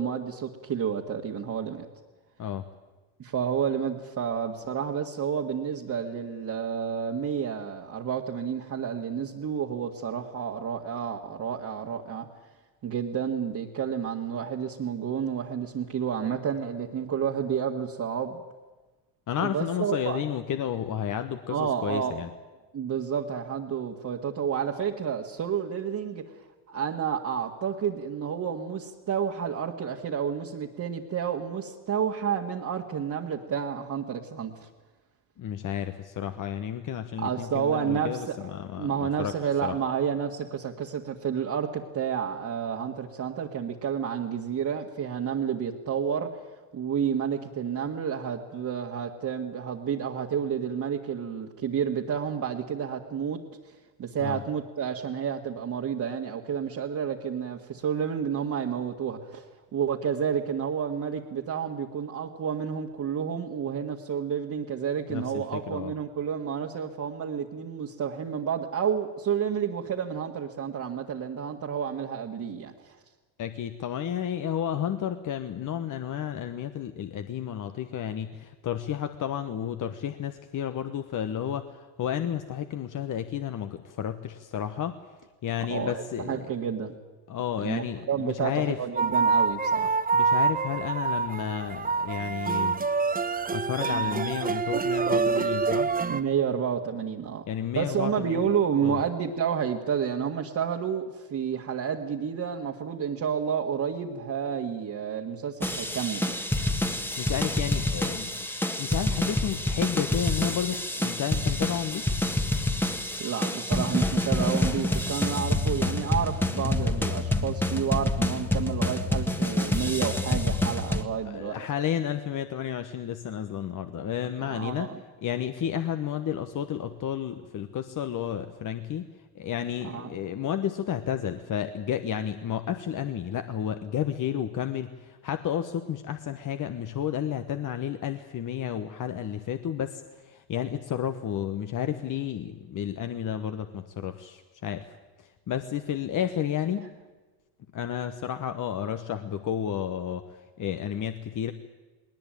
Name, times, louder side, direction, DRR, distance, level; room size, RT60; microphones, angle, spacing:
voice 1, 0.0-1.9 3.2-12.3 12.8-18.4 19.4-20.2 21.5-22.2 22.7-26.2 26.7-34.7 37.2-46.5 46.7-53.4 54.0-73.0 85.7-87.0 87.6-90.0 96.1-97.4 97.7-106.4 109.1-109.2 113.2-121.6 124.4-125.0 129.8-130.1, right 7 dB, 35° right, -1 dB, 1.9 m, -30 dB
voice 2, 19.3-22.3 35.4-39.3 39.6-39.7 54.2-54.4 65.1-65.9 73.4-85.0 85.4-86.5 87.3-88.8 90.1-92.8 93.5-95.9 97.5-98.5 98.8-99.0 107.2-108.3 108.8-112.1 121.2-124.9 125.2-129.1 129.3-144.9 145.2-146.9 147.7-151.5, left 9 dB, 40° left, 9 dB, 1.3 m, -31 dB
sound 1, 89.0-96.2, right 5 dB, 15° right, 1.1 m, -26 dB
sound 2, 105.6-121.0, left 1 dB, 5° left, 1.7 m, -27 dB
19.5 x 19.5 x 9.1 m, 1.2 s
hypercardioid pair, 90°, 49 cm